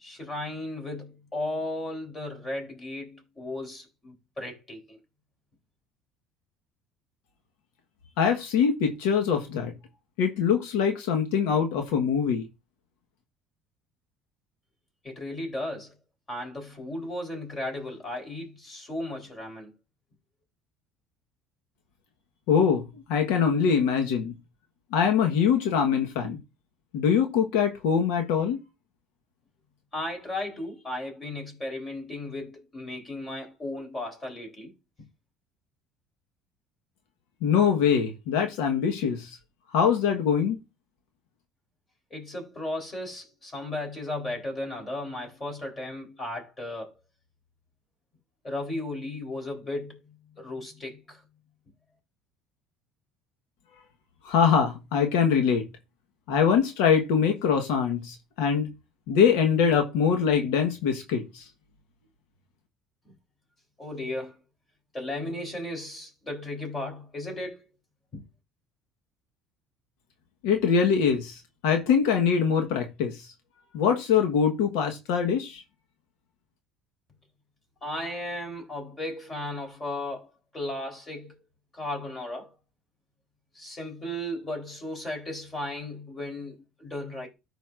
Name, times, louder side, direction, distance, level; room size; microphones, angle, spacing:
voice 1, 0.0-5.0 15.0-15.9 16.3-19.7 29.9-34.7 42.1-46.9 48.4-51.2 63.0-63.1 63.8-64.4 64.9-67.7 68.1-68.2 77.8-80.3 80.5-81.3 81.7-82.5 83.6-87.3, left 1 dB, 25° left, 3.8 m, -35 dB
voice 2, 8.2-9.7 10.2-12.5 22.5-24.3 24.9-26.4 26.9-28.6 37.4-39.4 39.7-40.6 54.2-55.6 56.3-58.7 59.1-61.5 70.4-73.3 73.7-75.6, left 7 dB, 85° left, 1.3 m, -23 dB
13.5 x 5.0 x 2.5 m
cardioid pair, 115°, 0 cm